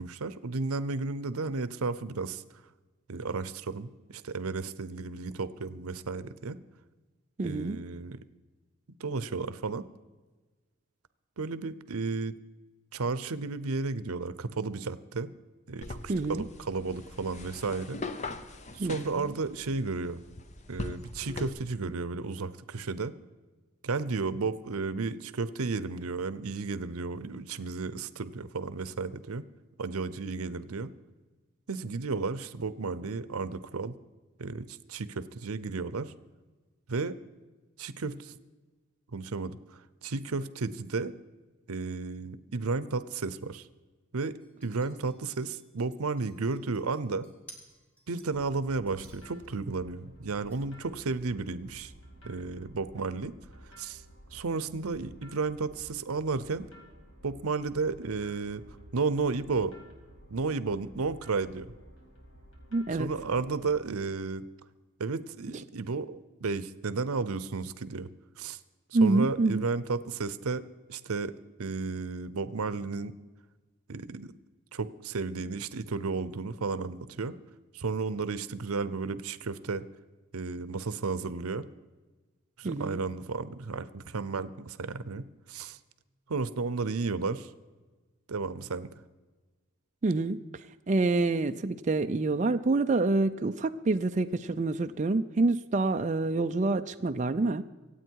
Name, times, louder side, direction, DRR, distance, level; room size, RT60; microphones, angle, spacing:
voice 1, 0.0-2.4 3.1-6.6 7.4-8.2 9.0-9.8 11.4-12.3 12.9-15.3 15.7-18.0 18.7-20.2 20.7-23.1 23.8-29.4 29.8-30.9 31.7-34.0 34.4-36.1 36.9-37.2 37.8-38.4 39.1-41.1 41.7-43.7 44.1-47.3 48.1-51.9 52.2-53.4 53.8-54.0 54.3-56.7 57.2-58.6 58.9-59.7 60.3-61.7 63.0-64.4 65.0-68.1 68.4-68.6 69.0-70.6 70.9-71.3 71.6-73.1 73.9-74.3 74.7-77.4 77.7-79.8 80.3-81.7 82.6-85.8 86.3-87.5 88.3-88.9, right 4 dB, 85° right, 15 dB, 0.7 m, -33 dB
voice 2, 7.4-7.8 16.1-16.4 18.8-19.3 62.7-63.1 68.9-69.6 82.6-83.0 90.0-90.4 90.9-97.6, right 3 dB, 35° right, 7 dB, 0.4 m, -27 dB
sound 1, 15.8-21.5, left 2 dB, 30° left, 0.8 m, -41 dB
sound 2, 44.4-48.5 48.9-49.6 50.5-50.6, right 2 dB, 5° left, 2.7 m, -56 dB
sound 3, 48.3-63.8, equal, 60° left, 3.9 m, -53 dB
25.0 x 8.8 x 4.7 m, 1.3 s
head